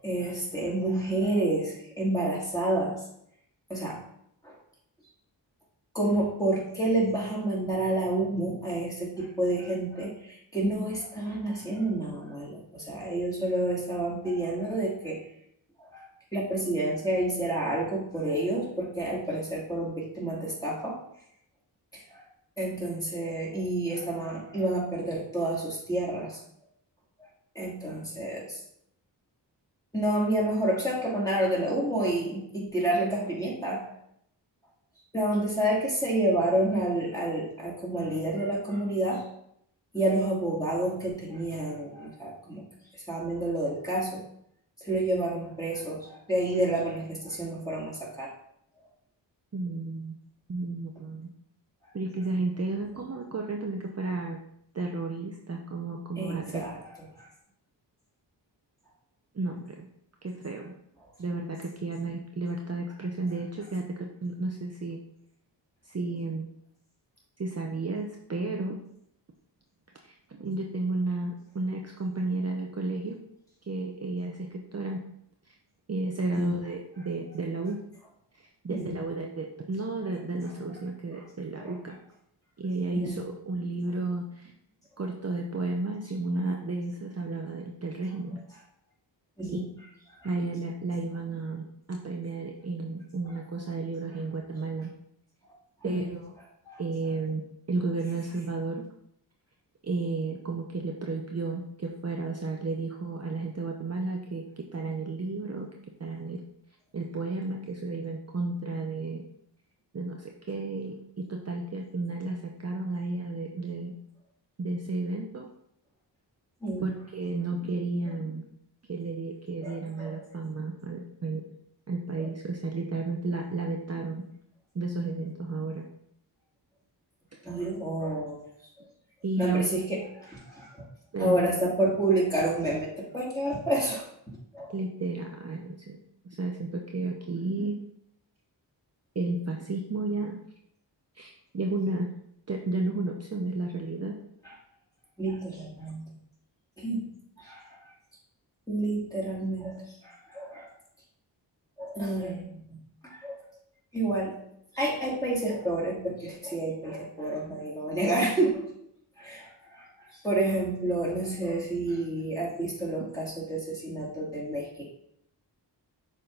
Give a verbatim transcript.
este, mujeres embarazadas. O sea, ¿cómo, ¿por qué les vas a mandar a la humo a este tipo de gente que no estaban haciendo nada malo? O sea, ellos solo estaban pidiendo de que la presidencia hiciera algo por ellos, porque al parecer fueron víctimas de estafa. Entonces, y estaban, iban a perder todas sus tierras. Entonces, no había mejor opción que mandarlos de la humo y, y tirarle gas pimienta. La onda sabe que se llevaron al, al, al- como al líder de la comunidad y a los abogados que tenían, o sea, como que estaban viendo lo del caso, se lo llevaron presos. De ahí de la manifestación lo fueron a sacar. Mm, no. Pero es que esa gente es como corre también que fuera terrorista, como, como para que. Exacto. No, hombre, qué feo. De verdad que aquí ya no hay libertad de expresión. De hecho, fíjate que no sé si, si, si sabías, pero yo tengo una, una ex compañera del colegio que ella es escritora y se graduó de, de, de la U, desde la U, de, de, no de, de nuestra U, sino que de la U C A. Y ella hizo un libro corto de poemas y una de esas hablaba del, del régimen. Y a ella la, la iban a, a premiar en, en una cosa de libros en Guatemala. Pero eh, el gobierno de El Salvador eh, como que le prohibió que fuera, o sea, le dijo a la gente de Guatemala que quitaran el libro, que quitaran el, el poema, que eso iba en contra de, de no sé qué, y total que al final la sacaron a ella de, de, de ese evento porque no querían que le que diera mala fama al, al, al país, o sea, literalmente la, la vetaron de esos eventos ahora. Oh. Y no, pero sí que ahora está por publicar un meme, te pueden llevar preso. Literal, sí. O sea, siento que aquí el fascismo ya, ya es una, ya, ya no es una opción, es la realidad. Literalmente. Literalmente. Ay. Igual, hay, hay países pobres, porque sí hay países pobres, nadie lo va a negar. Por ejemplo, no sé si has visto los casos de asesinatos de México.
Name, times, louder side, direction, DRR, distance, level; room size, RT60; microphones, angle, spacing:
voice 1, 0.0-3.0 3.7-4.0 4.4-4.6 5.9-15.2 15.8-21.0 21.9-22.2 22.6-26.4 27.5-28.6 29.9-34.0 35.1-39.2 39.9-42.6 42.9-44.2 44.8-48.3 56.2-56.8 57.2-57.3 76.3-76.5 78.7-79.0 81.6-81.8 82.9-83.2 89.4-89.6 90.2-90.3 95.8-96.1 96.7-96.8 116.6-116.9 119.6-120.2 127.4-128.4 129.4-130.9 131.2-134.7 144.4-144.5 145.2-146.0 146.8-147.1 147.4-147.8 148.7-150.7 151.8-152.8 153.0-153.4 153.9-154.4 154.7-158.7 159.2-164.9, right 1 dB, 10° left, -4 dB, 2.5 m, -29 dB
voice 2, 49.5-50.2 50.5-51.3 51.9-54.4 54.7-56.6 59.3-59.9 60.2-60.7 61.2-63.8 64.2-65.0 65.8-66.5 67.4-68.8 70.0-73.2 73.6-75.0 75.5-75.6 75.9-77.8 78.3-82.0 82.6-84.5 85.0-88.4 89.5-89.6 90.2-94.9 95.8-96.3 96.8-97.4 97.7-98.8 99.8-105.7 106.0-106.4 106.9-109.2 109.9-114.0 114.6-115.5 116.8-118.5 118.9-121.4 121.9-124.3 124.7-125.9 129.2-129.6 131.1-131.4 134.7-136.0 136.2-137.8 139.2-140.4 141.1-142.1 142.5-144.1, right 3 dB, 35° right, 1 dB, 0.7 m, -32 dB
6.8 x 3.8 x 3.8 m, 0.72 s
cardioid pair, 55°, 45 cm